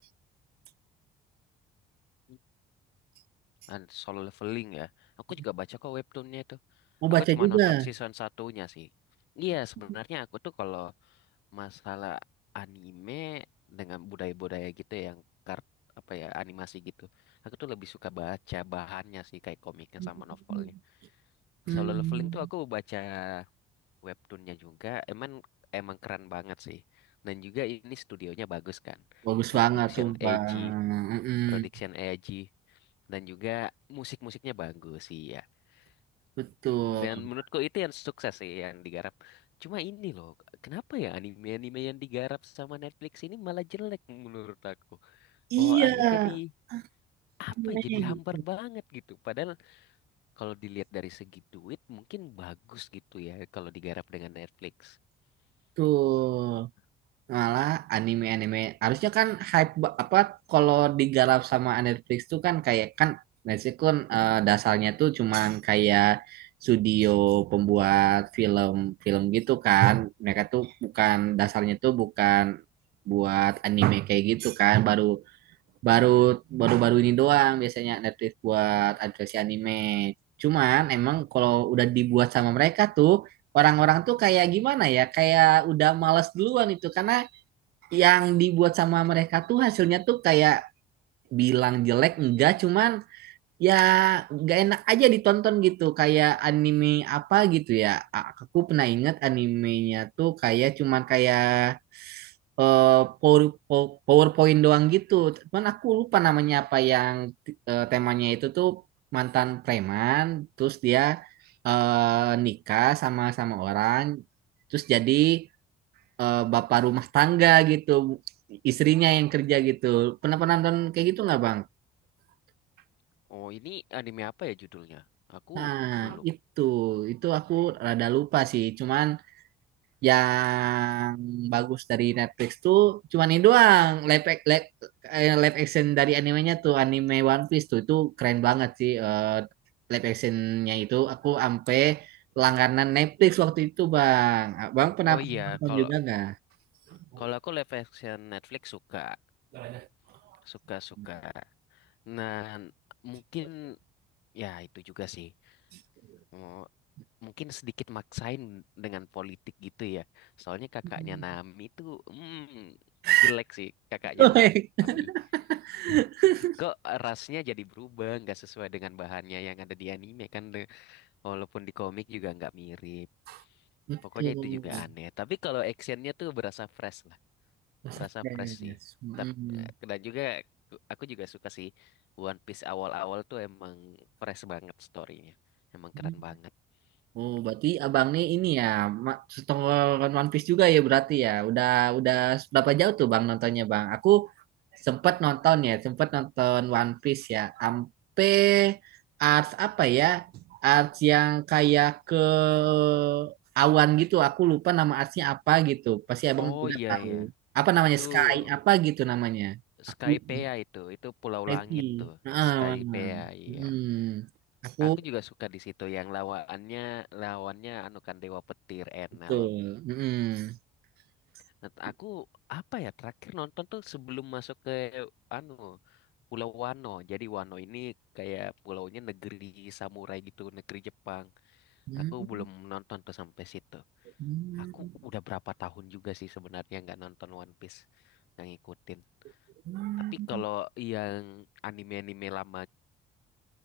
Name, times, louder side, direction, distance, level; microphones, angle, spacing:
voice 1, 3.7-6.6 7.3-8.9 9.4-11.2 11.5-12.2 12.5-15.6 16.1-20.7 21.7-23.5 24.0-25.4 25.7-29.3 29.6-30.7 31.5-32.8 33.1-35.5 35.7-35.8 36.9-40.3 40.6-44.8 45.0-46.5 47.4-49.9 50.4-55.0 121.0-121.4 123.3-125.7 126.0-126.2 145.1-145.9 147.2-149.2 150.4-151.4 151.7-152.7 153.0-153.8 154.3-155.6 156.3-156.7 157.2-162.8 163.2-163.7 164.0-164.5 164.8-165.1 165.9-166.0 166.6-173.1 174.0-177.2 177.9-178.8 179.2-179.3 179.5-180.4 181.0-181.9 182.2-185.3 185.7-186.5 206.4-207.3 208.0-208.5 209.8-214.1 214.8-218.4 218.7-219.5 221.6-226.0 226.3-231.3 232.0-233.8 234.6-239.0 240.3-242.7, left 18 dB, 85° left, 2.4 m, -38 dB
voice 2, 7.0-7.9 20.0-20.1 20.5-20.7 21.7-22.4 29.3-31.7 36.4-37.1 45.5-46.4 46.7-46.8 47.6-48.4 55.8-56.7 57.3-72.6 73.1-75.2 75.8-80.1 80.4-83.3 83.5-87.3 87.9-90.7 91.3-93.3 93.6-102.3 102.6-108.8 109.1-111.3 111.6-114.2 114.7-115.5 116.2-118.2 118.5-121.6 125.5-129.2 130.0-134.7 135.0-139.5 139.9-145.2 145.6-146.3 149.6-149.8 161.0-161.2 163.0-163.3 164.2-166.6 173.3-173.4 173.9-174.8 177.8-178.7 179.0-179.7 186.0-186.1 187.2-194.3 194.8-197.9 198.2-198.8 199.2-200.3 200.6-207.3 207.6-209.6 210.1-210.4 211.5-213.2 213.5-214.3 214.6-215.0 219.3-220.6 231.9-232.1 234.2-234.9 239.7-240.4, right 16 dB, 70° right, 0.5 m, -24 dB
cardioid pair, 110°, 17 cm